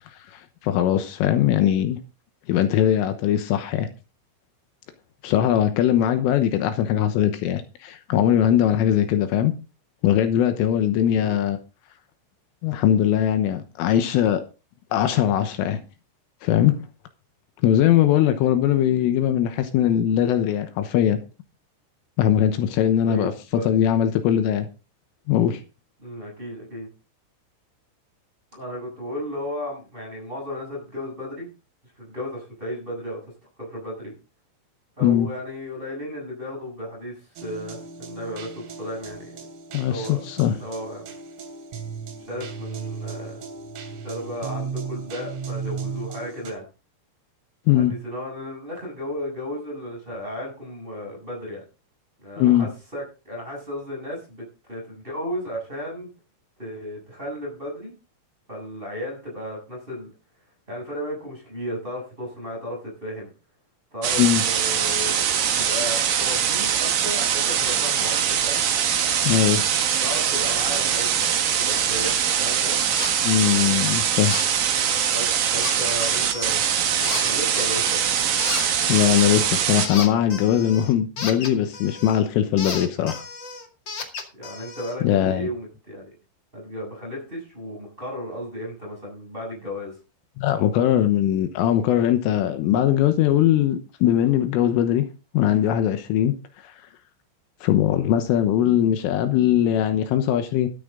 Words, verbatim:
فخلاص فاهم يعني، يبقى انت كده على الطريق الصح يعني. بصراحة لو هتكلم معاك بقى، دي كانت أحسن حاجة حصلت لي يعني، وعمري ما هندم على حاجة زي كده فاهم. ولغاية دلوقتي هو الدنيا الحمد لله يعني عايشة عشرة على عشرة يعني فاهم. وزي ما بقول لك، هو ربنا بيجيبها من حيث من لا تدري يعني حرفيا. الواحد ما كانش متخيل إن أنا بقى في اكيد الفترة دي عملت كل ده يعني. بقول أمم، اكيد اكيد. انا كنت بقول اللي هو يعني معظم الناس بتتجوز بدري، مش بتتجوز عشان تعيش بدري او تستقر بدري، او أمم. يعني قليلين اللي بياخدوا بحديث آه، النبي عليه الصلاة والسلام يعني. اللي بس هو بس- اللي هو مش عارف من آه، مش عارف بقى عندكم الباء فجوزوه حاجة كده يعني. أمم. حديث اللي هو من الآخر جو- جوزوا اللي شا- عيالكم آه، بدري يعني. يعني أنا أمم. حاسك، أنا حاسس قصدي الناس بتتجوز عشان ت- تخلف بدري، فالعيال تبقى في نفس ال... يعني الفرق بينكم مش كبير، تعرف تتواصل معاه، تعرف تتفاهم، تعرف أمم. آه، تبقى تربيه أكتر عشان أنت تبقى فاهمه أكتر فاهم. أيوه. تعرف تبقى معاه في أي تبقى محتاجه فاهم كده. أمم. فاهم. بس فأنت أنت اتجوزت ولا لسه؟ لا أنا لسه بصراحة، أنا مع الجواز المهم بدري، بس مش مع الخلفة البدري بصراحة. يعني أنت بقالك قد إيه ده ومت يعني هتج- ما خلفتش ومقرر قصدي إمتى مثلا بعد الجواز؟ لا مقرر من اه مقرر امتى بعد الجواز يعني. اقول بما اني متجوز بدري وانا عندي واحد وعشرين، فبقول مثلا بقول مش قبل يعني خمسة وعشرين.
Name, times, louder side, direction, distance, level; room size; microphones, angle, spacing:
voice 1, 0.3-2.0 2.5-3.9 5.2-9.5 10.0-11.6 12.6-14.4 14.9-15.8 16.4-16.8 17.6-21.2 22.2-23.3 23.7-24.7 25.3-25.6 35.0-35.3 39.7-40.5 47.7-47.9 52.4-52.7 64.2-64.4 69.3-69.6 73.2-74.4 78.9-83.2 85.0-85.5 90.4-95.1 95.3-96.3 96.6-96.7 97.6-100.7, left 10 dB, 80° left, 3.5 m, -20 dB
voice 2, 23.1-23.7 26.0-26.9 28.5-31.5 31.9-33.2 33.6-34.1 35.0-39.4 39.9-40.2 40.6-41.2 42.3-43.4 43.9-46.6 47.7-51.6 52.2-56.1 56.6-57.9 58.5-60.1 60.7-63.3 63.9-68.6 70.0-72.8 75.1-76.6 77.0-78.0 84.4-86.1 86.5-90.0, equal, 10° right, 7.6 m, -34 dB
sound 1, 37.4-46.5, right 5 dB, 80° right, 5.2 m, -36 dB
sound 2, 64.0-79.9, right 8 dB, 60° right, 2.6 m, -22 dB
sound 3, 72.9-73.1 73.4-73.9 74.2-75.2 75.6-76.6 77.0-78.1 78.4-82.2 82.6-85.0, left 4 dB, 55° left, 1.3 m, -34 dB
13.5 x 12.5 x 3.8 m
omnidirectional pair, 5.9 m